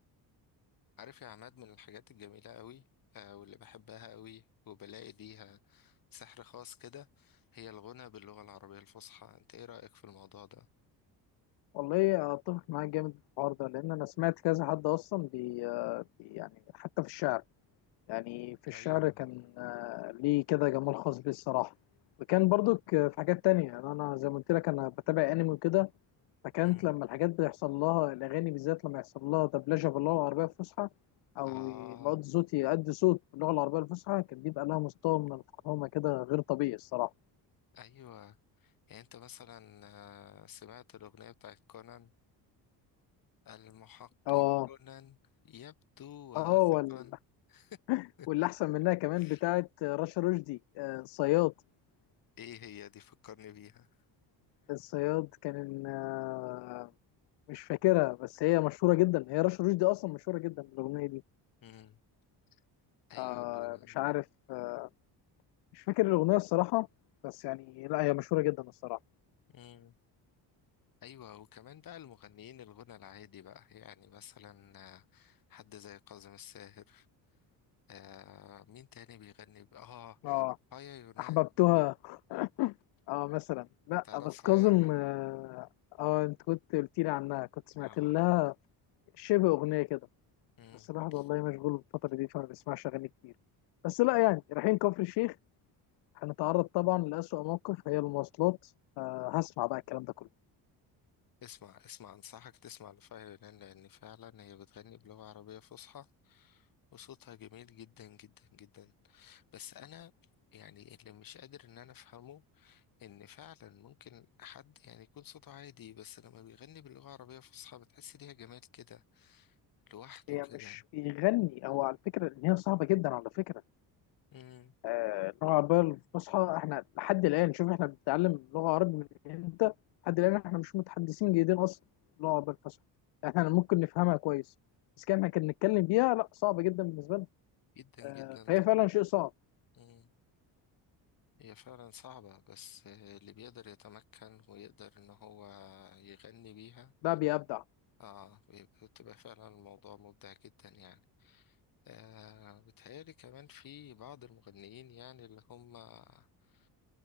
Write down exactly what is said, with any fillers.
عارف يا عماد، من الحاجات الجميلة قوي آه، واللي بحبها قوي وبلاقي ليها سحر خاص كده، هي الغنى باللغة العربية الفصحى. انت ايه رأيك في الموضوع ده؟ والله اتفق معاك جامد في الحوار ده، لان انا سمعت كذا حد اصلا بي بي- يعني حتى في الشعر. يعني في الشعر ايوه. كان آه، ليه كده جمال خاص بيه الصراحه. وكان برضو ك- في حاجات تانية. يعني انا زي ما قلت لك انا بتابع انمي وكده. فكانت مم. لما الحاجات بيحصل لها الاغاني بالذات لما يحصل لها دبلجه باللغه العربيه الفصحى، او يبقى اه. صوت يأدي صوت باللغه العربيه الفصحى، كان بيبقى لها مستوى من الفخامه كده غير طبيعي الصراحه. ايوه. يعني انت مثلا آه، سمعت الأغنية بتاعت كونان؟ المحقق اه كونان يبدو اه واثقا. واللي احسن منها كمان بتاعت رشا رشدي، آه، الصياد. ايه هي دي؟ فكرني بيها. الصياد كان آه، مش فاكرها، بس هي مشهورة جدا. هي رشا رشدي اصلا مشهورة جدا بالاغنية دي. مم. ايوه. آه، مش عارف، آه، مش فاكر الاغنية الصراحة. بس يعني لا، هي مشهورة جدا الصراحة. مم. ايوه، وكمان بقى المغنيين الغنى العادي بقى، يعني مثلا آه، حد زي كاظم الساهر. آه مين تاني بيغني بقى؟ اه. اه، هيا يونان. احببتها. اه مثلا، لا بس تعرف هيا كاظم يونان؟ اه. آه، انت كنت قلت لي عنها، كنت سمعت اه. لها شبه اغنية كده. مم. بس الواحد والله مشغول الفترة دي فما بيسمعش أغاني كتير. بس لا، يعني رايحين كفر الشيخ، هنتعرض طبعا لأسوأ موقف هي المواصلات. آه، هسمع بقى الكلام ده كله. اسمع اسمع، انصحك تسمع لفهيا يونان، لان فعلا هي بتغني بلغة عربية فصحى وصوتها جميل جدا جدا جدا. بس انا يعني اللي مش قادر ان انا افهمه، ان فعلا ممكن حد يعني يكون صوته عادي، بس لما بيغني باللغة العربية الفصحى بتحس ليها جمال كده لوحده هي مش كده. بيغني، هو على فكرة إن هي صعبة جدا على فكرة. مم. آه، اللغة العربية الفصحى احنا لحد الآن، شوف احنا بنتعلم لغة عربية من امتى. لحد الآن احنا مش متحدثين جيدين أصلا اللغة العربية الفصحى. احنا ممكن نفهمها كويس، بس كان كان نتكلم بيها لا، صعبة جدا بالنسبة لنا. جدا آه، جدا فهي فعلا طبعا. شيء صعب. مم. هي فعلا صعبة، بس اللي بيقدر يتمكن ويقدر ان هو يغني بيها. ده بيبدع. اه، بيبقى- بتبقى فعلا الموضوع مبدع جدا يعني. آه بتهيألي كمان في بعض المغنيين يعني اللي هم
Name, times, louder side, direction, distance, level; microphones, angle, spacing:
voice 1, 1.0-2.8 3.1-10.7 18.7-19.2 26.6-26.9 31.4-32.2 37.7-42.1 43.5-45.2 45.4-46.6 46.9-47.2 47.5-47.8 48.2-48.5 49.2-49.6 52.4-53.9 61.6-62.0 62.5-62.6 63.1-64.0 69.5-70.0 71.0-77.1 77.9-80.4 80.7-81.5 84.0-85.0 87.8-88.2 90.6-91.3 101.4-110.1 110.5-119.6 119.9-120.8 124.3-124.8 137.8-138.8 139.7-140.1 141.4-146.9 148.0-151.6 151.9-156.7, left 10 dB, 55° left, 7.0 m, -52 dB
voice 2, 11.7-17.4 18.1-21.7 22.3-25.9 26.5-30.9 31.4-37.1 44.3-44.7 46.3-47.0 47.9-48.0 48.3-51.5 54.7-56.9 57.5-61.2 63.2-64.9 65.7-66.9 67.2-69.0 80.2-80.5 81.2-82.7 83.1-85.7 86.0-88.5 89.2-90.0 90.7-93.3 93.8-95.4 96.2-100.3 120.3-123.4 124.8-129.7 130.0-131.8 132.2-132.8 133.2-134.5 135.0-137.3 138.0-139.3 147.0-147.6, left 22 dB, 75° left, 0.6 m, -30 dB
cardioid pair, 125°, 41 cm